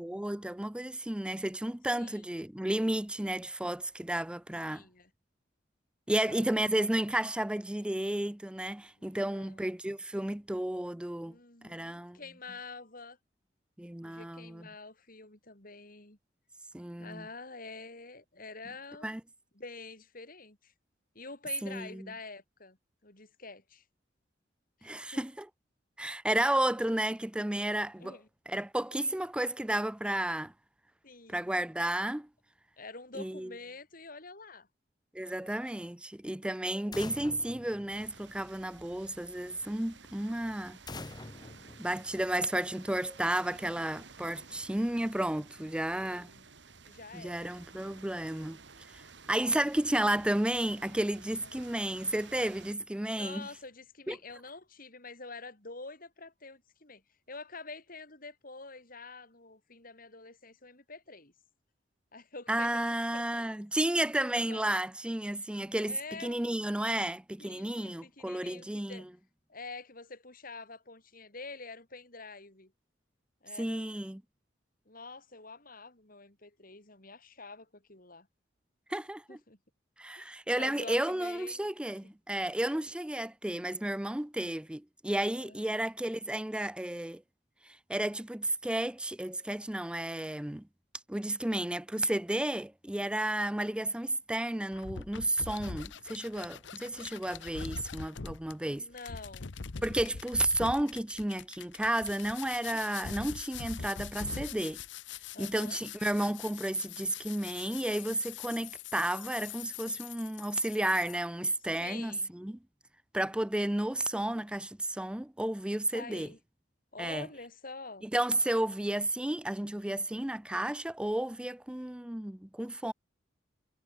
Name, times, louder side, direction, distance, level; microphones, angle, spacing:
voice 1, 0.0-4.8 6.1-11.4 11.6-12.2 13.8-14.7 16.7-17.3 19.0-19.2 21.6-22.1 24.8-25.5 26.0-28.2 28.5-30.5 31.3-32.3 33.2-33.5 35.1-40.8 41.8-46.3 47.1-48.6 48.9-53.5 54.1-54.2 62.5-69.0 73.6-74.2 78.9-79.4 80.0-87.2 87.6-90.7 91.1-98.8 99.8-104.8 105.4-112.6 113.1-116.3 117.0-117.3 118.0-122.9, right 1 dB, 5° right, 0.4 m, -32 dB
voice 2, 4.6-5.1 6.2-6.4 9.0-9.6 11.2-13.2 14.0-16.2 17.0-19.1 19.5-20.7 21.1-22.8 23.0-23.8 24.8-25.2 28.0-28.3 31.0-31.5 32.8-34.7 38.9-39.1 45.9-46.5 46.8-47.5 51.5-51.6 53.1-57.0 57.3-61.3 62.1-63.5 64.5-64.7 65.9-66.4 67.4-69.0 69.5-72.7 73.4-74.0 74.9-78.3 79.3-79.6 80.2-80.3 80.5-81.7 85.4-85.8 98.7-99.5 105.3-105.8 111.8-112.3 115.9-116.4 116.9-118.1, left 3 dB, 50° left, 4.8 m, -47 dB
sound 1, 36.9-38.7 40.9-42.6, left 2 dB, 20° left, 0.9 m, -46 dB
sound 2, 37.9-52.8, right 4 dB, 65° right, 2.8 m, -53 dB
sound 3, 94.7-111.2, left 6 dB, 70° left, 0.9 m, -43 dB
head